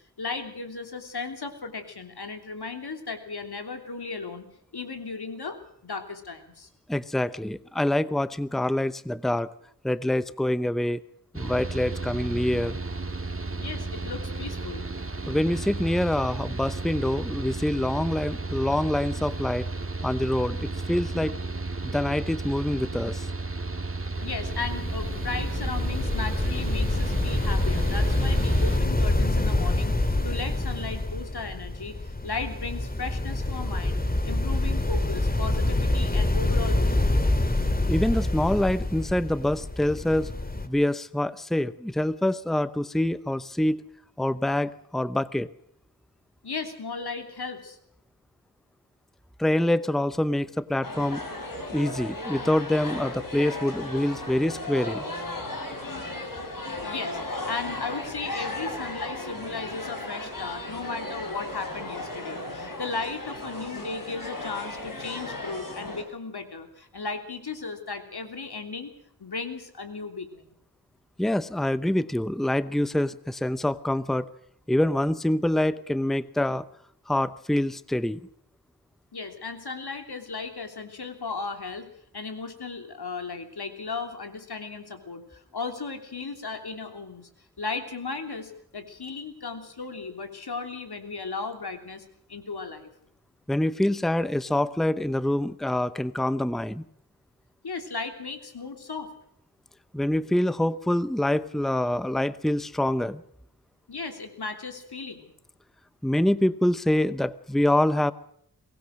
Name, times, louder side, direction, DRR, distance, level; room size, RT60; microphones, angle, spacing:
voice 1, 0.2-4.5 4.7-6.7 13.6-14.9 24.2-37.0 46.4-47.8 56.8-68.9 69.2-70.5 79.1-87.3 87.6-92.9 97.6-99.1 103.9-105.3, left 4 dB, 85° left, 6 dB, 3.3 m, -36 dB
voice 2, 6.9-9.5 9.8-11.0 11.3-12.8 15.3-19.7 20.0-21.4 21.8-23.3 37.9-40.3 40.6-43.8 44.2-45.5 49.4-51.2 51.7-55.1 71.2-74.3 74.7-76.7 77.1-78.3 93.5-96.8 99.9-103.2 106.0-108.1, left 1 dB, ahead, 15 dB, 0.8 m, -25 dB
Mechanical fan, 11.3-28.8, right 3 dB, 35° right, 1.9 m, -33 dB
sound 1, 24.2-40.7, left 2 dB, 25° left, 2.3 m, -26 dB
sound 2, 50.8-66.0, left 2 dB, 60° left, 6.1 m, -35 dB
23.5 x 19.5 x 6.4 m, 0.70 s
wide cardioid pair, 85°, 38 cm